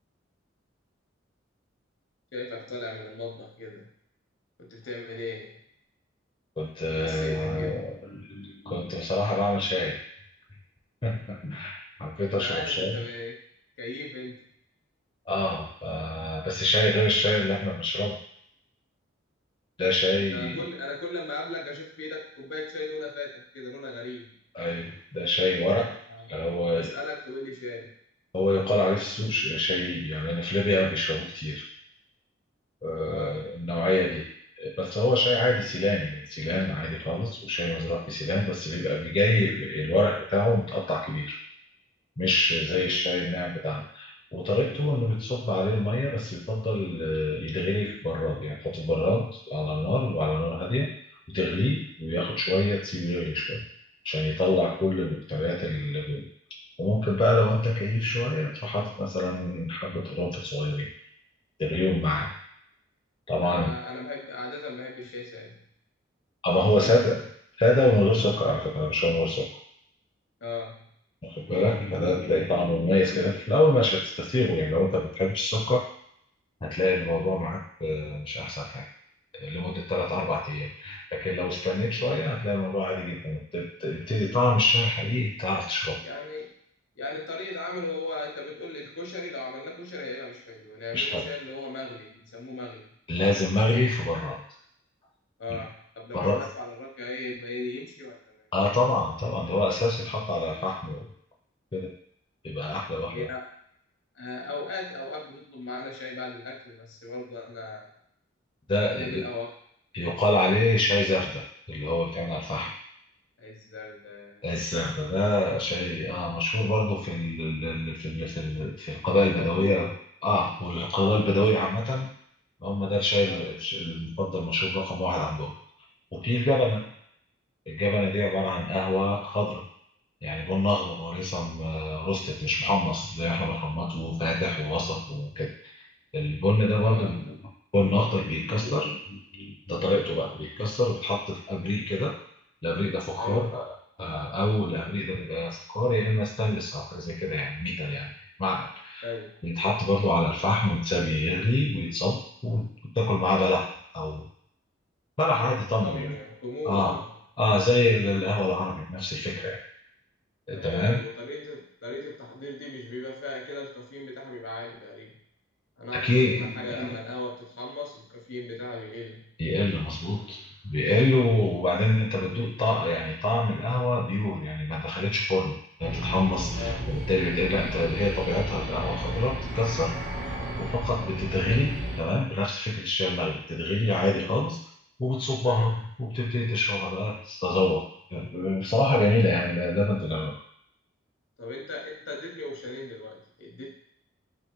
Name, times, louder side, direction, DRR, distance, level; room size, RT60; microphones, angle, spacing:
voice 1, 2.3-3.9 4.6-5.6 7.0-7.9 12.3-13.4 13.8-14.5 20.1-24.4 26.1-27.9 33.0-33.6 42.7-42.9 63.3-65.6 66.8-67.2 70.4-70.9 86.0-86.5 87.0-92.9 95.4-98.7 103.1-103.5 104.2-107.9 108.9-109.5 113.4-114.5 114.8-114.9 119.3-119.8 123.2-123.5 136.8-137.2 138.5-138.8 143.2-143.5 149.0-149.4 155.8-157.2 160.5-165.1 165.8-169.3 176.6-176.9 185.4-185.8 191.4-193.7, left 3 dB, 80° left, -1 dB, 0.8 m, -37 dB
voice 2, 6.6-10.0 11.0-13.0 15.3-18.2 19.8-20.6 24.5-26.0 26.3-27.0 28.3-31.7 32.8-34.3 34.6-41.4 42.2-51.0 51.3-53.7 54.0-56.3 56.8-60.9 61.6-62.3 63.3-63.7 66.4-67.2 67.6-69.5 71.2-75.8 76.6-78.9 79.4-86.0 90.9-91.3 93.1-94.4 96.1-96.5 98.5-101.1 101.7-101.9 102.4-103.3 108.7-109.3 109.9-112.7 114.4-119.9 120.2-122.1 122.6-125.6 126.1-126.9 127.7-129.6 130.2-135.5 136.1-137.3 137.7-142.2 142.6-143.6 144.0-149.1 149.4-153.7 153.9-154.2 155.2-156.1 156.7-157.0 157.4-159.6 160.5-161.0 165.9-166.9 169.4-170.4 170.7-180.0 180.6-184.6 185.0-190.4, left 2 dB, 25° left, -2 dB, 0.4 m, -26 dB
sound 1, 175.8-182.0, right 1 dB, 40° right, 0.6 m, -33 dB
3.5 x 2.5 x 3.0 m, 0.68 s
head